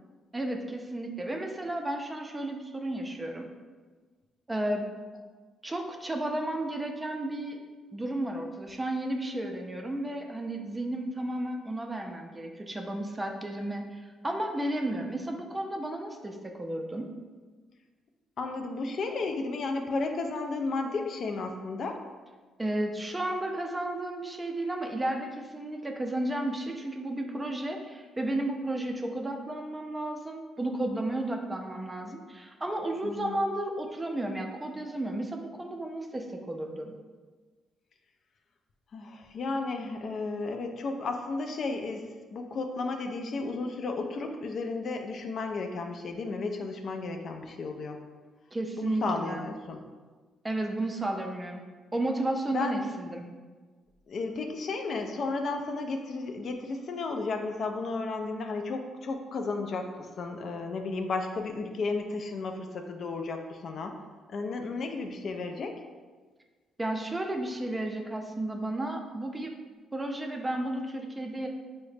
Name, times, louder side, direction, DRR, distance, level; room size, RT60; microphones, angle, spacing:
voice 1, 0.3-3.5 4.5-4.9 5.6-7.6 7.9-17.1 22.6-37.0 48.5-49.4 50.4-51.6 51.9-53.2 66.8-69.5 69.9-71.5, right 1 dB, 15° right, 3 dB, 0.4 m, -33 dB
voice 2, 18.4-22.0 33.0-33.4 38.9-42.0 42.3-48.0 48.8-49.8 52.5-52.8 54.1-64.0 64.3-65.7, left 3 dB, 55° left, 4 dB, 0.3 m, -33 dB
3.6 x 2.1 x 3.2 m, 1.4 s
cardioid pair, 90°, 0 cm